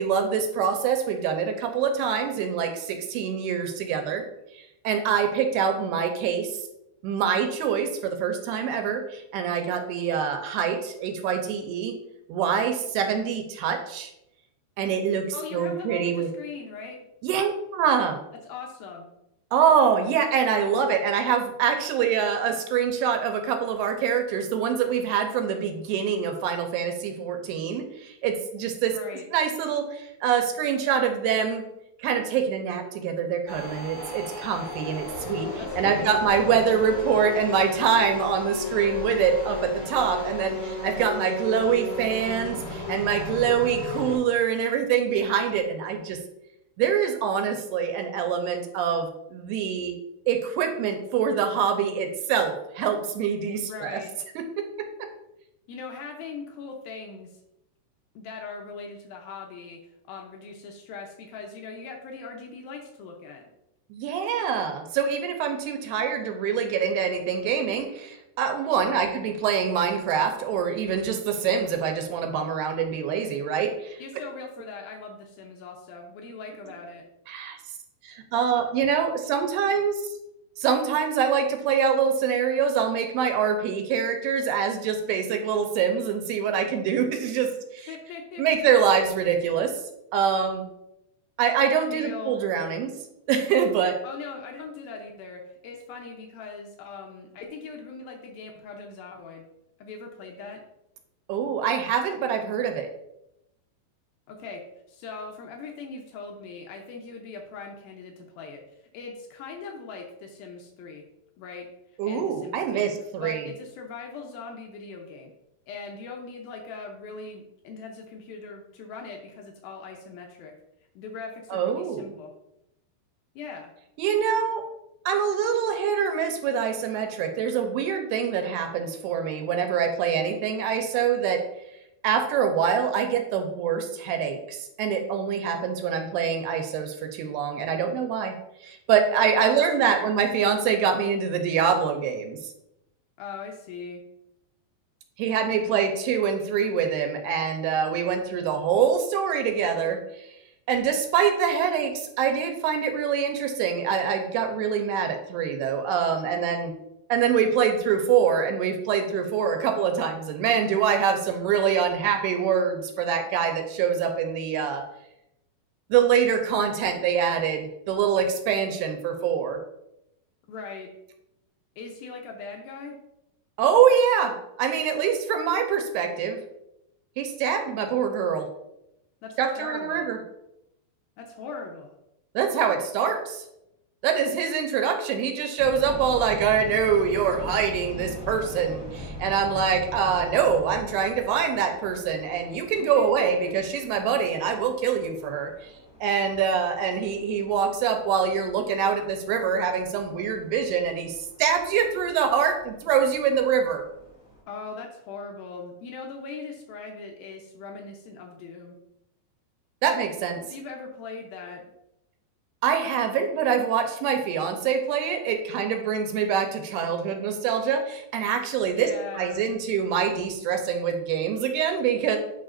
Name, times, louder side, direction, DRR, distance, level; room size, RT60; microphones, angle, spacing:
voice 1, 0.0-4.2 4.5-6.6 7.0-11.9 12.3-14.1 14.8-15.3 15.5-16.3 17.2-18.2 19.5-28.9 29.3-31.6 32.0-46.2 46.8-50.0 50.3-54.0 54.4-54.5 54.8-54.9 63.9-74.0 77.3-77.6 78.0-80.0 80.6-87.9 88.4-89.7 90.1-90.6 91.4-92.9 93.3-94.0 101.3-102.9 112.0-113.5 121.5-122.1 124.0-124.7 125.1-131.4 132.0-138.4 138.6-142.4 145.2-150.3 150.7-156.7 157.1-164.8 165.9-169.6 173.6-176.4 177.2-178.5 179.4-180.2 182.4-183.4 184.0-195.7 196.0-203.8 209.8-210.4 212.6-218.9 219.2-222.2, right 7 dB, 80° right, 5 dB, 2.7 m, -25 dB
voice 2, 15.3-17.0 18.4-19.1 28.9-29.3 35.6-36.2 53.5-54.1 55.7-57.3 58.2-59.8 60.1-63.4 68.8-69.2 74.0-77.0 87.9-88.7 91.9-92.4 94.0-99.4 99.8-100.6 104.3-104.6 104.9-108.6 108.9-111.0 111.4-111.7 112.0-115.3 115.7-120.5 121.0-122.3 123.4-123.7 139.3-140.2 143.2-144.0 145.5-145.9 170.5-170.9 171.8-173.0 179.2-180.1 181.2-181.9 193.0-193.5 204.5-208.7 210.5-211.6 218.7-219.5, left 4 dB, 75° left, 1 dB, 2.3 m, -40 dB
sound 1, 33.5-44.2, left 2 dB, 30° left, 2.1 m, -33 dB
sound 2, 185.6-204.4, equal, 5° right, 1.0 m, -43 dB
10.5 x 4.7 x 2.5 m, 0.84 s
omnidirectional pair, 4.7 m